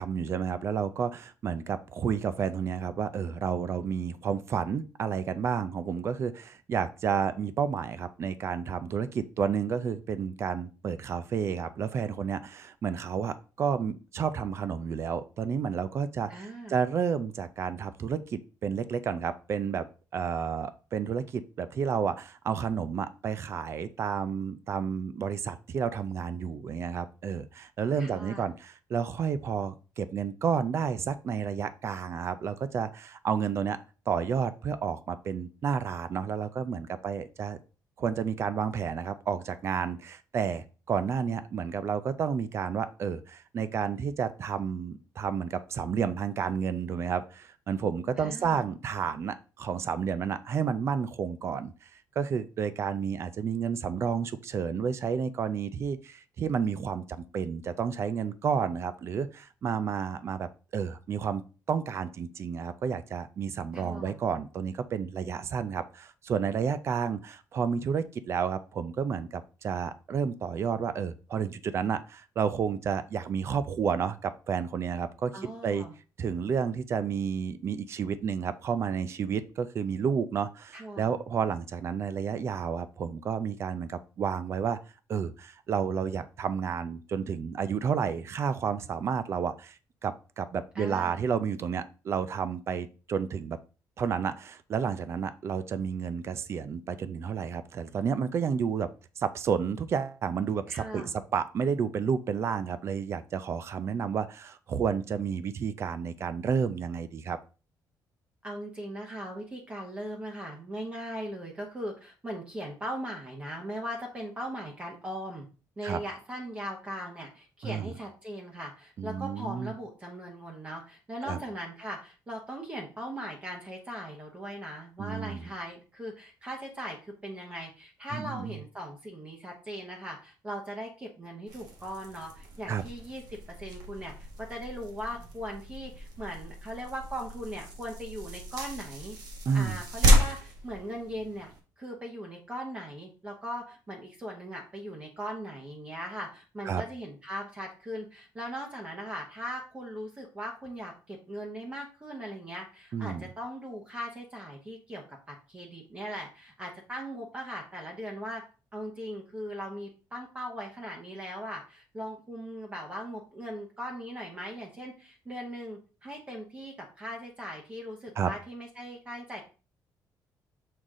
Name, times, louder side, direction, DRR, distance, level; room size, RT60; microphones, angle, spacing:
voice 1, 0.0-19.8 20.1-33.8 34.1-37.6 38.0-51.9 52.2-61.4 61.7-75.3 75.6-75.9 76.2-84.8 85.1-93.6 94.0-98.9 99.2-107.4 115.8-116.0 117.6-117.9 119.0-119.7 121.2-121.4 125.0-125.4 128.1-128.6 132.7-132.8 139.5-139.8 146.6-146.8 152.9-153.2 168.2-168.3, right 7 dB, 40° right, 13 dB, 0.5 m, -31 dB
voice 2, 16.3-16.8 28.0-28.5 48.2-48.7 63.7-64.2 75.3-75.9 80.7-81.1 90.7-91.2 100.7-101.1 108.4-115.5 115.8-139.2 139.5-141.5 141.8-158.4 158.7-169.4, equal, 15° right, 0 dB, 1.0 m, -39 dB
sound 1, 131.5-141.6, equal, 65° right, 1.6 m, -31 dB
6.5 x 4.0 x 3.7 m, 0.34 s
cardioid pair, 170°, 7 cm